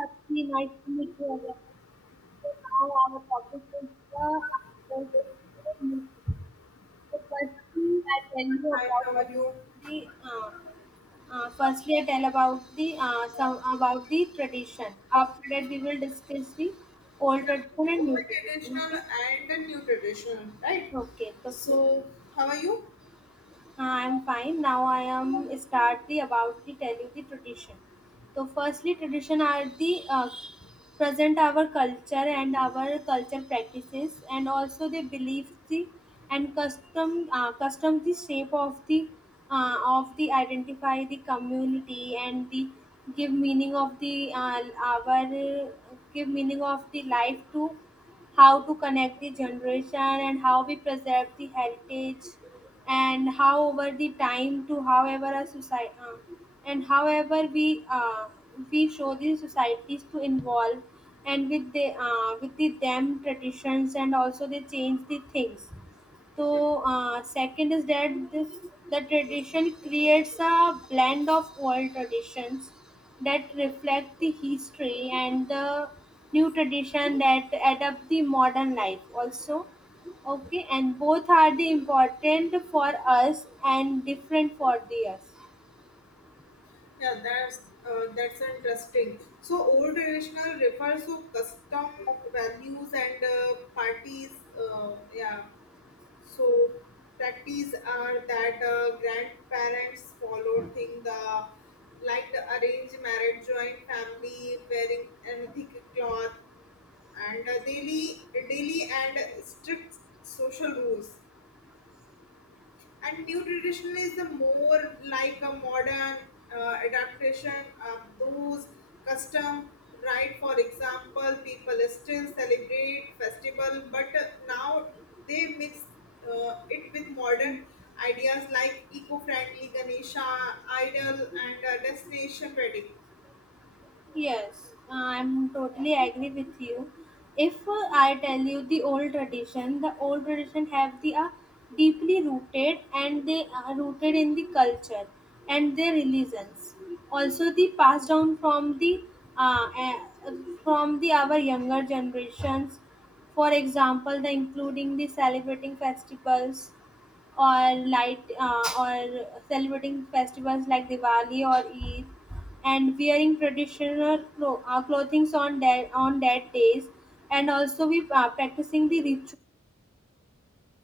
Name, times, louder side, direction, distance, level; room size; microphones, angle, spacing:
voice 1, 0.0-1.5 2.4-3.4 3.7-3.9 4.1-4.4 4.9-5.1 5.8-6.0 7.3-7.5 7.8-9.0 9.8-10.5 11.3-16.7 17.2-18.2 18.7-19.0 20.9-21.5 23.8-26.5 26.8-27.1 28.4-30.5 31.0-33.6 33.9-35.4 35.7-35.8 36.3-39.1 39.5-42.7 43.2-45.7 46.1-47.7 48.4-52.1 52.9-56.2 56.7-58.3 58.7-60.8 61.3-65.6 66.4-68.5 68.9-72.6 73.2-75.9 76.3-79.6 80.3-83.3 83.6-85.2 100.6-100.7 127.4-127.6 134.1-134.5 134.9-136.9 137.4-141.3 141.8-145.0 145.5-146.5 146.8-149.0 149.4-152.7 153.4-155.9 156.3-156.5 157.4-162.0 162.6-166.8 167.3-169.4, equal, 5° right, 0.8 m, -26 dB
voice 2, 8.7-9.5 11.6-11.7 13.3-13.5 15.1-15.2 17.4-17.5 17.9-20.9 21.5-22.1 22.4-22.8 24.1-24.2 25.3-25.4 87.0-87.6 87.8-89.2 89.4-94.3 94.5-95.4 96.4-96.7 97.2-99.9 100.2-101.5 102.0-105.7 106.0-106.3 107.2-109.8 110.3-111.0 113.0-116.2 116.5-118.6 119.1-119.7 120.0-124.9 125.3-125.7 126.2-127.6 128.0-132.9, left 3 dB, 85° left, 1.1 m, -29 dB
23.5 x 12.0 x 2.3 m
head